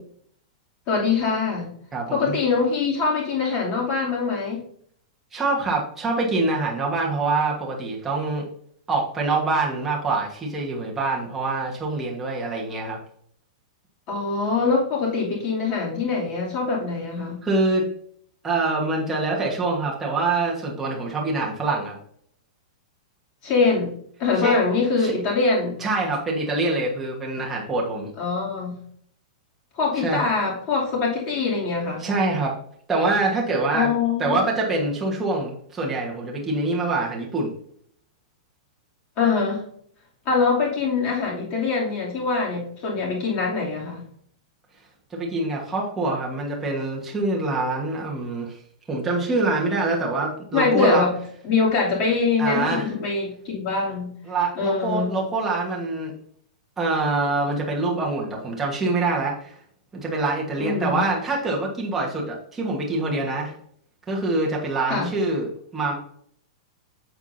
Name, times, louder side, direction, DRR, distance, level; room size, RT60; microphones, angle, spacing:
voice 1, 0.9-1.7 2.1-4.6 14.1-17.4 23.4-23.9 24.2-25.8 28.2-28.8 29.7-32.0 33.7-34.4 39.2-39.6 40.2-44.0 50.5-51.1 51.4-54.1 54.6-55.1 60.6-61.0 64.9-65.1, left 4 dB, 25° left, -3 dB, 2.9 m, -23 dB
voice 2, 1.9-2.3 5.3-8.4 8.9-13.0 17.4-17.8 18.4-22.0 24.4-24.6 25.0-25.2 25.8-28.1 30.0-30.2 32.0-32.6 32.9-33.9 34.2-37.5 45.1-48.6 48.9-51.0 52.4-52.9 54.2-56.1 56.8-59.6 59.9-63.5 64.1-65.9, right 3 dB, 10° right, -3 dB, 1.4 m, -25 dB
8.1 x 7.5 x 2.7 m, 0.62 s
supercardioid pair, 175°, 4 cm